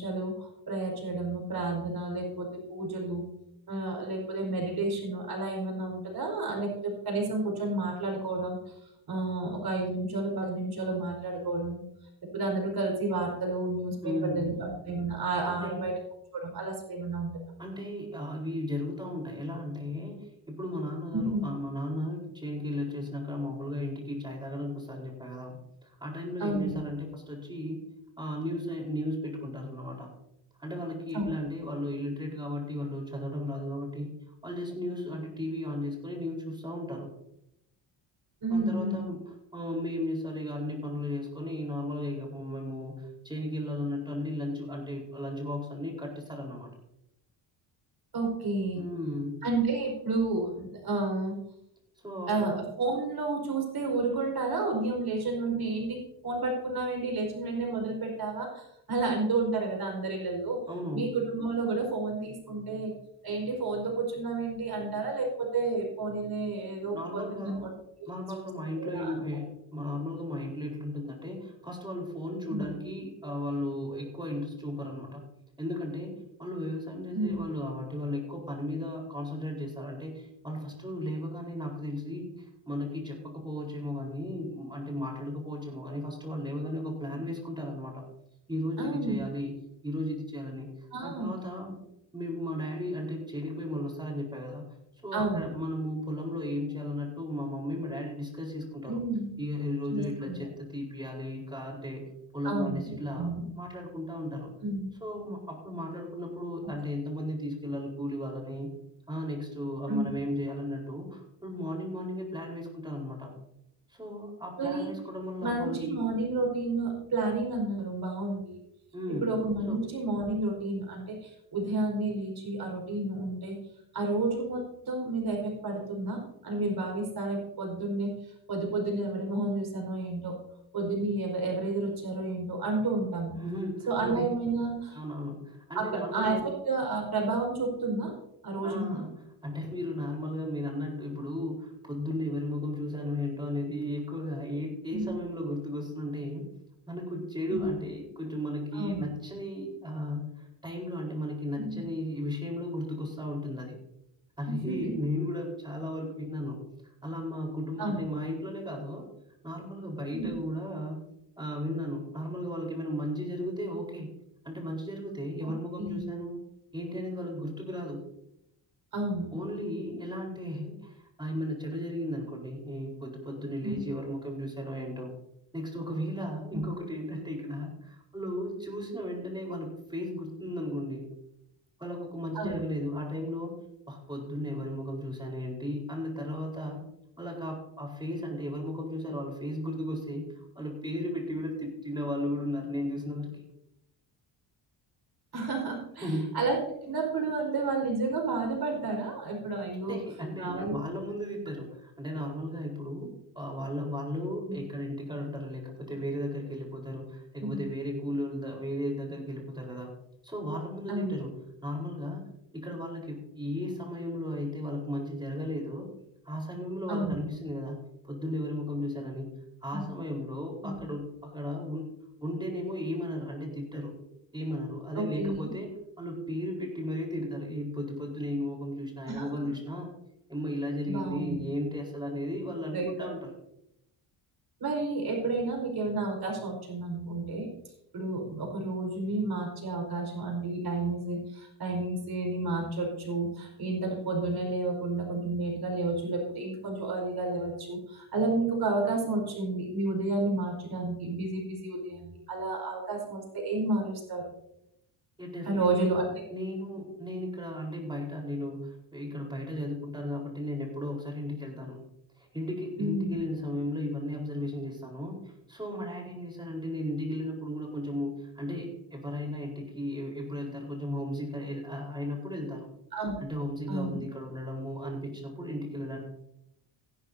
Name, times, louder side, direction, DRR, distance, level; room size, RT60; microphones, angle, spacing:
voice 1, 0.0-3.2 3.7-8.6 9.1-11.8 12.2-15.9 16.3-17.3 21.1-21.4 26.4-26.7 31.1-31.2 38.4-39.0 48.1-48.8 49.4-51.4 52.3-60.6 60.9-62.9 63.2-67.7 68.8-69.1 72.5-72.7 77.1-77.4 88.8-89.2 90.9-91.4 95.1-95.5 98.9-99.4 99.9-100.4 102.4-103.5 104.6-104.9 109.9-110.2 114.6-114.9 115.4-118.6 119.2-123.6 123.9-128.1 128.5-130.4 130.7-133.4 133.9-135.0 135.7-138.1 138.4-139.0 144.9-145.2 147.5-147.8 148.7-149.1 151.6-151.9 154.5-154.9 157.8-158.0 160.1-160.4 165.4-166.1 168.9-169.3 173.6-173.9 176.5-176.6 182.3-182.6 195.3-196.6 196.8-200.0 200.4-200.7 204.4-204.6 207.4-207.7 210.9-211.1 216.9-217.2 219.7-219.9 220.6-220.9 224.9-225.5 229.0-229.3 230.8-231.4 232.7-232.9 234.6-237.5 237.9-254.3 255.4-256.1 262.8-263.2 272.9-273.1 273.7-274.0, right 3 dB, 50° right, 1 dB, 5.1 m, -31 dB
voice 2, 14.0-14.6 15.5-15.9 17.6-27.8 28.2-30.1 30.6-34.2 34.4-37.1 38.5-39.2 39.5-46.7 48.7-49.4 52.0-52.6 60.7-61.1 66.9-67.7 68.1-75.2 75.6-88.0 88.5-89.5 89.8-90.7 91.0-91.8 92.1-94.6 95.0-99.0 99.4-102.0 102.3-104.5 105.0-108.7 109.1-113.3 113.9-116.0 118.9-119.3 119.7-119.8 133.4-134.3 134.9-136.5 138.6-146.5 146.9-153.8 154.4-156.6 157.0-159.1 159.4-161.0 161.4-164.1 164.4-166.4 166.7-168.0 169.3-175.1 175.5-181.1 181.8-183.5 183.9-186.8 187.2-193.3 196.0-196.4 199.8-209.9 210.2-211.3 211.6-212.2 212.5-215.9 216.2-219.3 219.6-221.9 222.2-223.9 224.3-229.9 230.3-233.3 255.2-261.8 262.2-265.1 265.5-272.7 273.2-276.0, left 1 dB, 10° right, -1 dB, 4.4 m, -35 dB
16.0 x 12.0 x 2.8 m, 0.81 s
cardioid pair, 95°, 47 cm